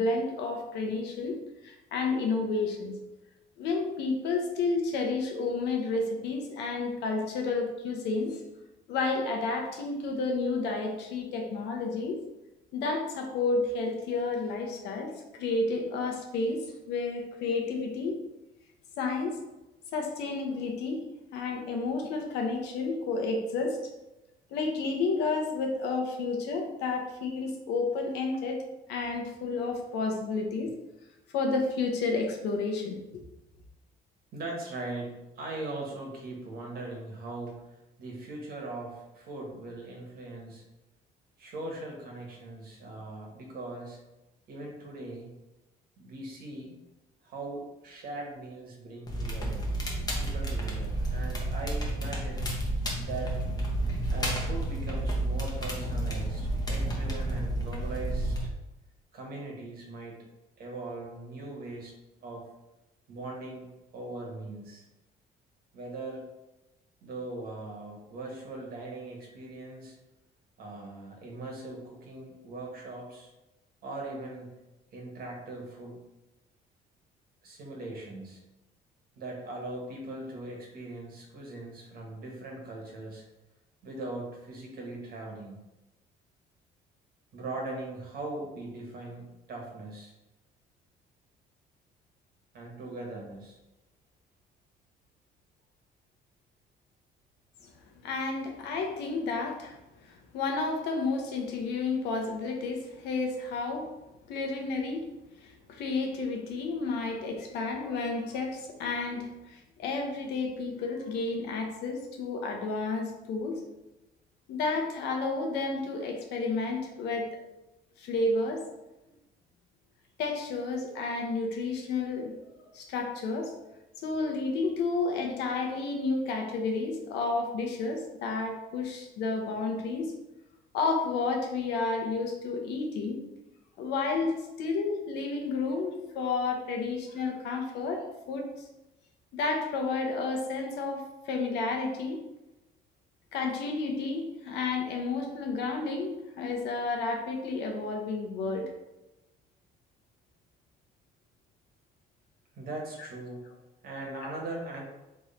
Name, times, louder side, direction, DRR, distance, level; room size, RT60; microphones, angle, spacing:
voice 1, 0.0-1.4 1.6-2.9 3.6-8.4 8.9-12.2 12.7-18.2 19.0-19.4 19.9-21.0 21.3-23.8 24.5-28.6 28.9-30.7 31.3-33.2 98.0-99.8 100.3-103.9 104.3-105.0 105.4-113.6 114.5-117.3 118.0-118.6 120.2-122.4 122.7-123.5 124.0-130.1 130.7-133.2 133.8-138.4 139.3-141.0 141.3-142.2 143.3-148.7 153.0-153.1 154.2-154.3, left 3 dB, 85° left, 3 dB, 0.9 m, -31 dB
voice 2, 34.3-40.6 41.4-44.0 44.5-45.3 46.0-46.7 47.2-49.7 50.2-52.5 53.0-53.3 54.1-58.4 59.1-60.2 60.6-61.9 62.2-62.4 63.1-63.7 63.9-64.8 65.7-66.2 67.0-69.9 70.6-73.3 73.8-74.5 74.9-76.0 77.4-78.4 79.2-83.2 83.8-85.6 87.3-90.1 92.5-93.6 119.1-119.2 152.5-153.4 153.8-154.8, right 2 dB, 60° right, -1 dB, 1.5 m, -40 dB
Crackle, 49.1-58.5, right 1 dB, 25° left, 1.0 m, -31 dB
3.5 x 3.1 x 4.2 m, 0.98 s
cardioid pair, 110°, 17 cm